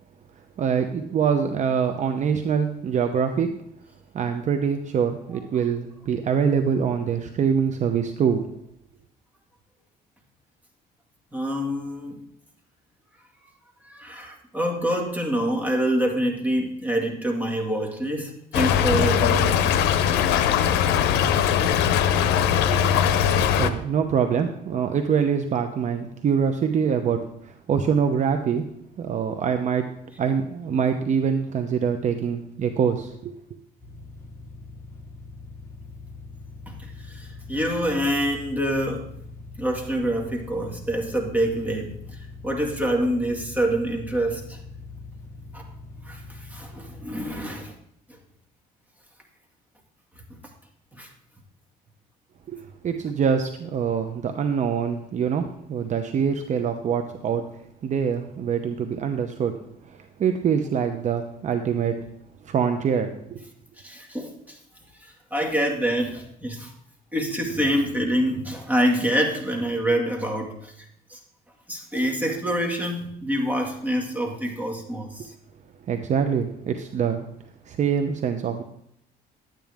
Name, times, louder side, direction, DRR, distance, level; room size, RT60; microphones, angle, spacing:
voice 1, 0.6-3.5 4.1-8.4 22.7-22.9 23.6-28.7 29.0-29.9 30.2-33.3 52.5-57.4 57.8-59.6 59.9-62.0 62.4-63.4 75.9-77.2 77.7-78.6, right 7 dB, 45° right, 6 dB, 0.8 m, -24 dB
voice 2, 11.3-12.3 13.8-19.8 36.7-39.1 39.6-41.9 42.4-44.6 45.5-45.6 46.0-47.7 48.1-48.2 50.3-50.4 51.0-51.1 63.8-64.6 65.3-66.7 67.1-70.7 71.1-71.2 71.7-75.3, equal, 10° right, 0 dB, 2.1 m, -26 dB
Stream / Trickle dribble, 18.5-23.7, left 8 dB, 90° left, 0.7 m, -20 dB
sound 1, 33.8-47.1, left 3 dB, 15° left, 2.5 m, -42 dB
11.5 x 9.2 x 3.6 m, 0.73 s
cardioid pair, 110°, 17 cm